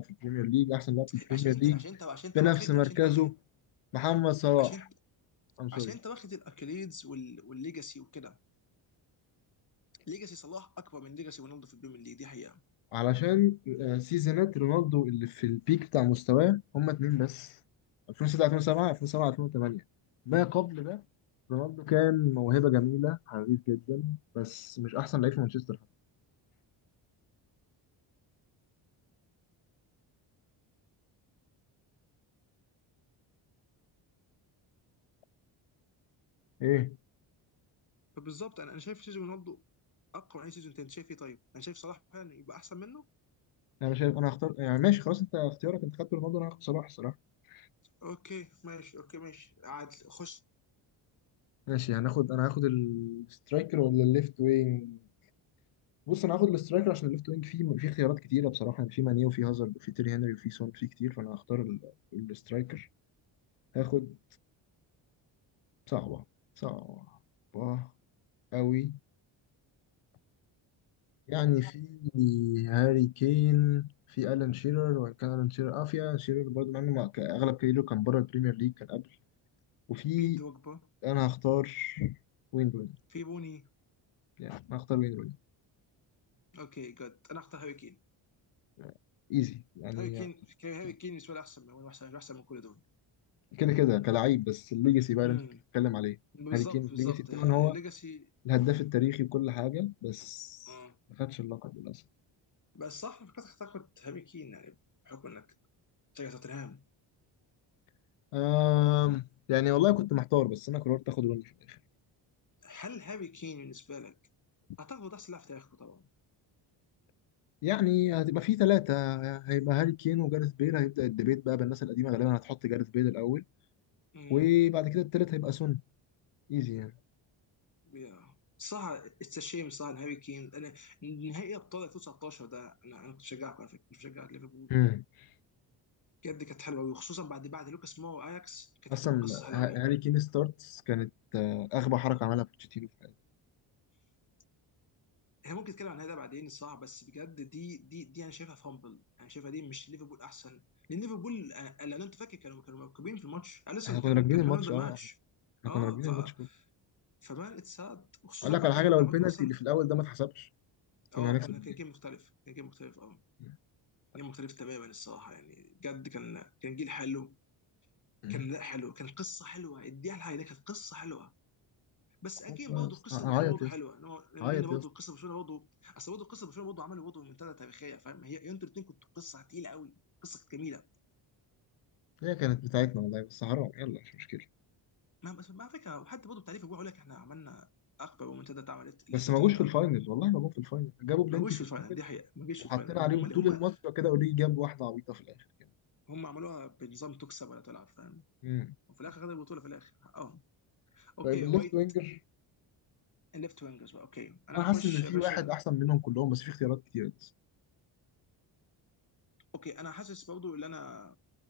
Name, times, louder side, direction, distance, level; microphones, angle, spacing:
voice 1, 0.0-1.8 2.3-3.3 3.9-4.8 5.6-5.9 12.9-17.6 18.2-19.8 20.3-21.0 21.5-25.8 36.6-37.0 43.8-47.1 47.5-47.7 51.7-55.0 56.1-62.9 63.7-64.2 65.9-66.2 66.6-67.0 67.5-67.9 68.5-69.0 71.3-79.0 79.9-80.4 81.0-82.2 82.5-82.9 84.4-85.4 88.8-88.9 89.3-90.2 93.5-95.4 95.7-96.2 96.5-97.8 98.4-100.8 101.2-102.0 108.3-111.8 117.6-123.4 124.3-125.8 126.5-126.9 134.7-135.3 138.9-143.1 153.9-155.0 155.7-156.3 158.4-160.5 161.2-161.5 163.4-163.6 168.2-168.4 172.5-173.7 174.4-174.8 182.2-184.4 189.1-191.6 192.7-195.2 198.4-198.7 201.2-202.1 204.5-207.3, left 15 dB, 85° left, 1.5 m, -29 dB
voice 2, 1.1-3.3 4.6-4.8 5.7-8.4 10.1-12.6 38.2-39.6 40.1-43.0 48.0-50.4 80.2-80.9 83.1-83.7 86.5-88.0 89.9-92.8 95.2-95.6 96.3-98.3 100.7-100.9 102.7-104.8 105.0-105.5 106.1-106.8 112.6-114.2 114.8-116.0 124.1-124.5 127.9-128.3 128.6-134.7 136.2-139.8 145.4-150.6 150.9-155.2 155.6-156.6 157.2-159.7 161.1-163.2 164.1-167.4 168.3-171.3 172.2-180.9 185.2-187.7 188.0-189.7 191.3-193.6 196.1-198.2 199.0-200.4 200.9-201.7 203.3-205.5 209.5-211.2, left 5 dB, 35° left, 5.2 m, -43 dB
cardioid pair, 75°, 50 cm